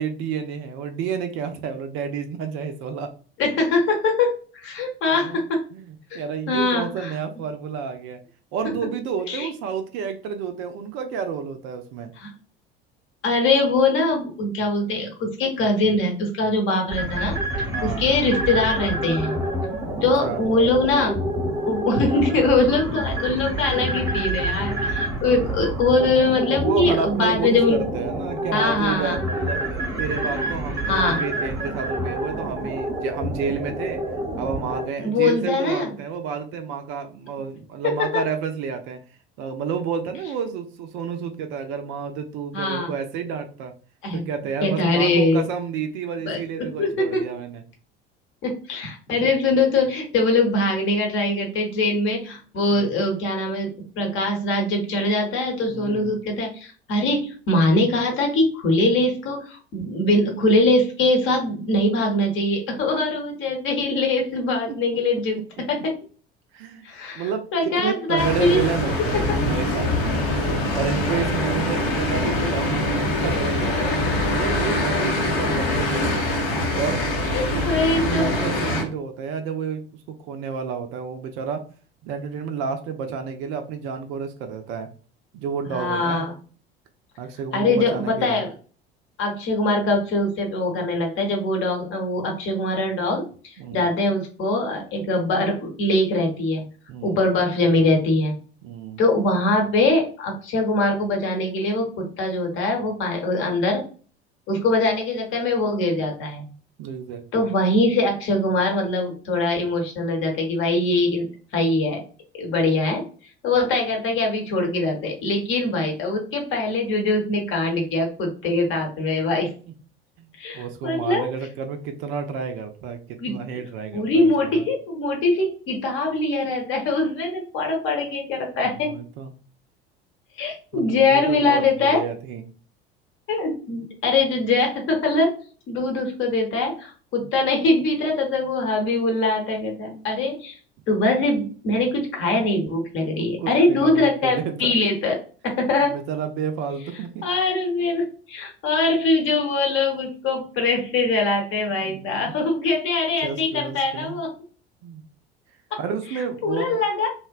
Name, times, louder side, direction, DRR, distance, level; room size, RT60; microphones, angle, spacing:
voice 1, 0.0-3.1 5.0-5.4 5.7-8.2 8.5-12.1 17.7-18.1 19.9-20.4 26.5-29.6 30.0-34.0 34.4-39.0 39.4-43.7 44.1-47.6 52.7-53.0 55.7-56.2 64.7-65.0 65.4-65.6 66.5-66.9 67.1-70.3 70.7-74.0 74.3-76.3 76.7-77.0 77.5-77.7 78.0-81.6 82.0-84.9 85.3-86.3 87.2-88.4 93.6-93.9 96.9-97.2 98.6-99.0 106.8-107.5 120.2-120.3 120.5-124.7 128.6-129.3 130.7-132.4 137.2-137.3 143.0-144.7 145.8-147.3 151.7-152.3 153.2-154.2 154.8-155.0 155.8-156.8, right 6 dB, 40° right, 6 dB, 0.4 m, -30 dB
voice 2, 3.4-4.3 4.6-5.6 6.1-6.2 6.5-7.1 8.6-8.8 9.3-9.5 12.2-12.3 13.2-17.3 17.8-19.4 20.0-21.2 21.7-27.8 28.5-29.1 30.9-31.2 35.0-36.0 37.8-38.2 42.5-42.9 44.0-44.2 44.6-45.4 46.3-47.3 48.4-53.7 54.0-65.3 65.7-65.9 66.8-68.6 69.1-69.2 73.9-74.0 77.3-78.3 85.6-86.3 87.5-88.5 89.2-96.7 97.0-98.4 99.0-103.8 104.5-106.5 107.3-112.0 112.4-113.0 113.4-119.5 120.4-121.3 123.2-123.5 123.9-129.0 130.4-132.0 133.3-135.3 135.7-140.5 140.9-145.1 145.4-145.9 147.2-154.3 155.7-155.8 156.4-157.1, left 2 dB, 40° left, 2 dB, 0.9 m, -22 dB
sound 1, 16.9-34.9, right 1 dB, 10° right, 0.9 m, -28 dB
sound 2, 68.2-78.8, left 1 dB, 65° left, 0.7 m, -24 dB
2.7 x 2.0 x 2.3 m, 0.39 s
figure-of-eight pair, 65°, 30 cm